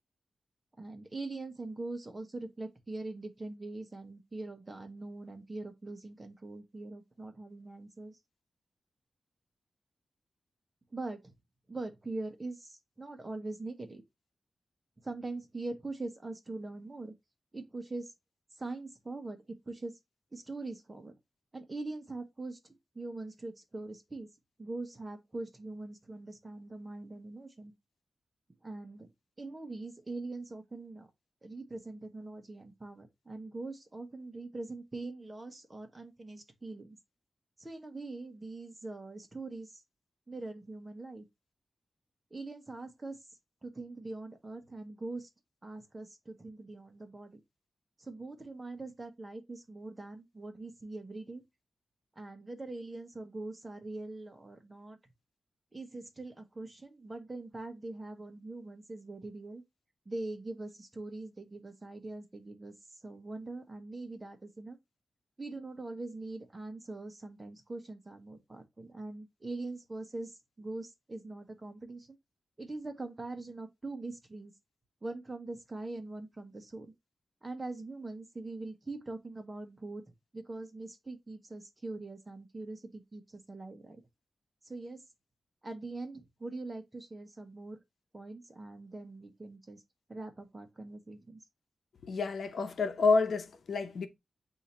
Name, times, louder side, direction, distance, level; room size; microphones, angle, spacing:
voice 1, 0.8-8.2 10.9-11.3 11.7-14.0 15.0-17.1 17.5-18.1 18.6-19.9 20.3-21.1 21.5-24.3 24.6-27.7 28.6-29.1 29.4-31.1 31.4-37.0 37.6-39.8 40.3-41.3 42.3-43.2 43.6-45.3 45.6-47.4 48.0-51.4 52.2-55.0 55.7-59.6 60.1-62.7 63.0-64.8 65.4-72.1 72.6-74.5 75.0-76.9 77.4-80.0 80.3-84.0 84.7-85.0 85.6-87.8 88.1-89.8 90.1-91.4, right 2 dB, 25° right, 1.2 m, -42 dB
voice 2, 92.1-94.1, left 4 dB, 70° left, 0.9 m, -29 dB
8.0 x 2.8 x 4.3 m
wide cardioid pair, 115°, 0 cm